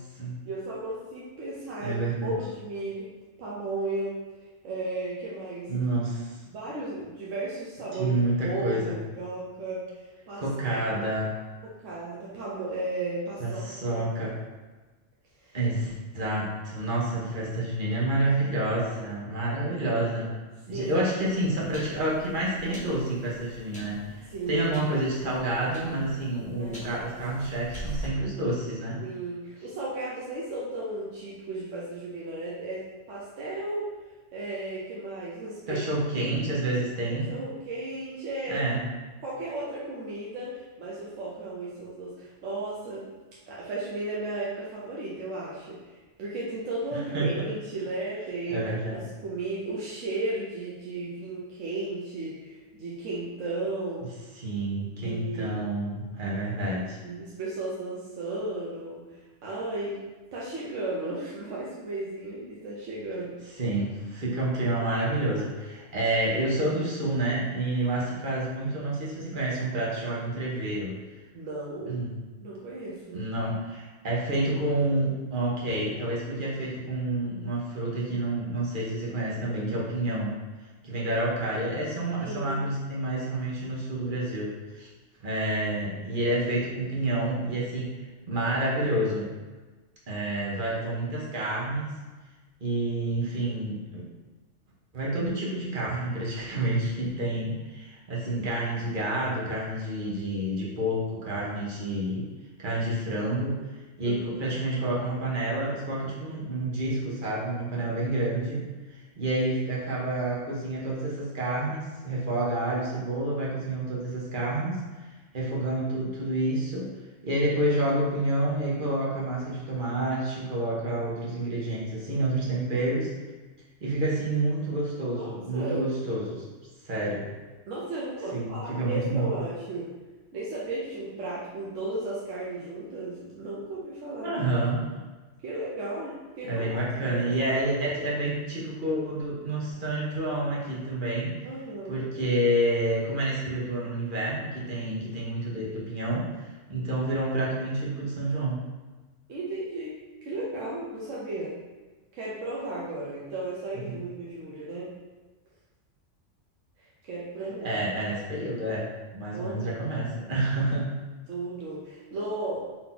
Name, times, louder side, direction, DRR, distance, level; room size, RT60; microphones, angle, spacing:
voice 1, 0.4-3.1 3.4-4.2 4.6-5.9 6.5-8.2 8.4-10.4 10.7-11.0 11.8-13.6 13.9-14.1 15.4-15.6 20.7-21.1 24.3-24.7 26.6-26.9 29.0-33.9 34.3-35.8 36.2-36.6 37.1-38.6 39.2-43.1 43.5-48.6 48.9-54.1 55.0-55.6 57.0-60.0 60.3-63.3 71.3-72.0 72.4-73.2 82.2-82.6 104.0-104.5 125.1-125.9 127.7-129.9 130.3-134.3 135.4-137.4 141.4-142.1 149.3-149.9 150.2-151.6 152.1-154.9 156.8-157.8 159.3-159.9 161.3-162.6, right 2 dB, 90° right, -7 dB, 1.1 m, -35 dB
voice 2, 1.8-2.3 5.7-6.4 8.0-9.0 10.4-11.3 13.4-14.3 15.5-20.3 20.7-29.0 35.7-37.3 38.5-38.9 46.9-47.3 48.5-49.0 54.4-57.0 63.6-71.0 71.9-72.1 73.1-80.3 80.8-84.9 85.2-87.9 88.3-89.3 90.1-91.9 92.6-94.0 94.9-102.2 102.6-103.5 104.0-108.6 109.2-114.8 115.3-116.9 117.2-123.1 123.8-126.4 126.9-127.3 128.3-129.3 134.2-135.0 136.5-141.3 141.9-146.3 146.7-148.6 153.8-153.9 157.6-160.9, right 1 dB, 45° right, -5 dB, 1.1 m, -29 dB
sound 1, 20.7-28.1, right 1 dB, 5° left, 1.1 m, -43 dB
4.1 x 2.8 x 3.8 m, 1.2 s
omnidirectional pair, 1.2 m